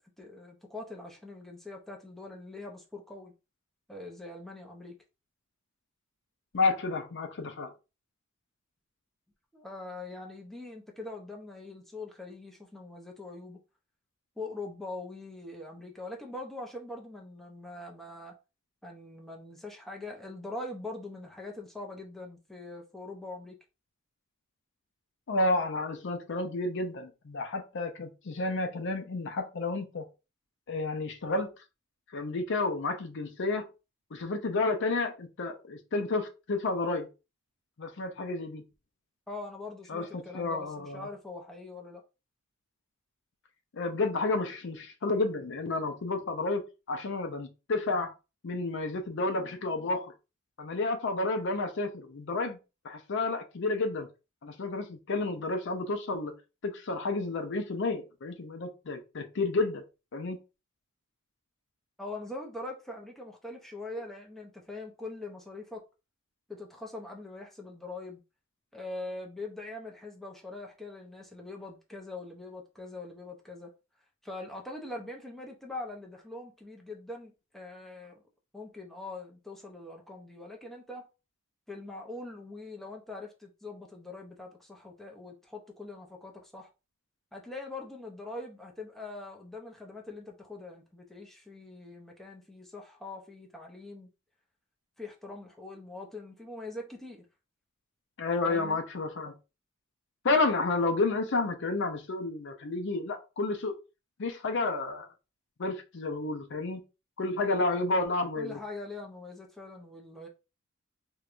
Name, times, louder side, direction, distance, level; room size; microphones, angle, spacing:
voice 1, 0.2-3.3 3.9-4.9 9.5-13.6 14.4-18.4 18.8-23.6 39.3-42.0 62.0-65.8 66.5-68.2 68.7-73.7 74.2-78.2 78.5-81.1 81.7-86.7 87.3-94.1 95.0-97.3 98.4-98.8 108.4-110.3, left 2 dB, ahead, 0.6 m, -42 dB
voice 2, 6.5-7.7 25.3-30.0 30.7-31.5 32.1-33.7 34.1-37.1 37.8-38.7 39.9-41.1 43.7-48.1 48.4-50.1 50.6-52.6 52.8-54.1 54.4-56.3 56.6-59.8 60.1-60.4 98.2-99.3 100.2-103.8 104.2-105.1 105.6-106.8 107.2-108.6, left 3 dB, 55° left, 0.5 m, -31 dB
4.5 x 2.2 x 2.5 m
head